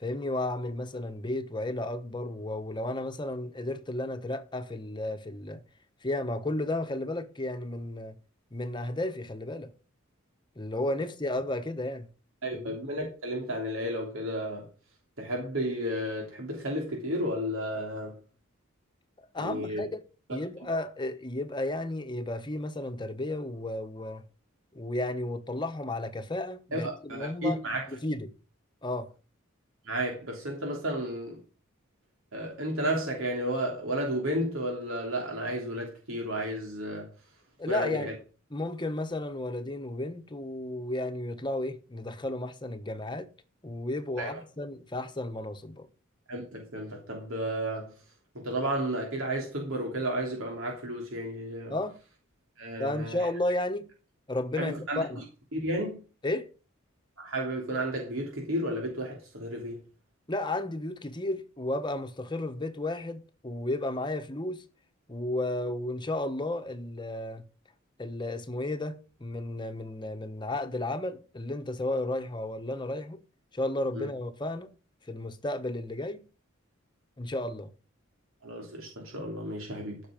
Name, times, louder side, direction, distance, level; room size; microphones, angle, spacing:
voice 1, 0.0-5.6 6.0-8.2 8.5-9.7 10.6-12.1 12.5-12.8 19.2-20.0 20.3-24.2 24.7-27.6 27.9-28.3 28.8-29.1 37.6-38.1 38.5-43.3 43.6-45.9 51.7-52.0 52.8-53.9 54.3-55.2 56.2-56.5 60.3-64.6 65.1-67.4 68.0-73.2 73.5-74.7 75.1-76.3 77.2-77.7, left 1 dB, 20° left, 1.2 m, -33 dB
voice 2, 12.4-14.7 15.2-18.1 19.4-19.8 20.3-20.4 26.7-27.8 29.9-31.4 32.3-37.1 37.7-38.1 44.2-44.4 46.3-47.9 48.3-51.8 52.6-53.2 54.6-55.0 55.5-56.0 57.2-59.8 74.0-74.1 78.4-80.0, right 1 dB, 80° right, 3.1 m, -32 dB
14.0 x 6.6 x 5.2 m
head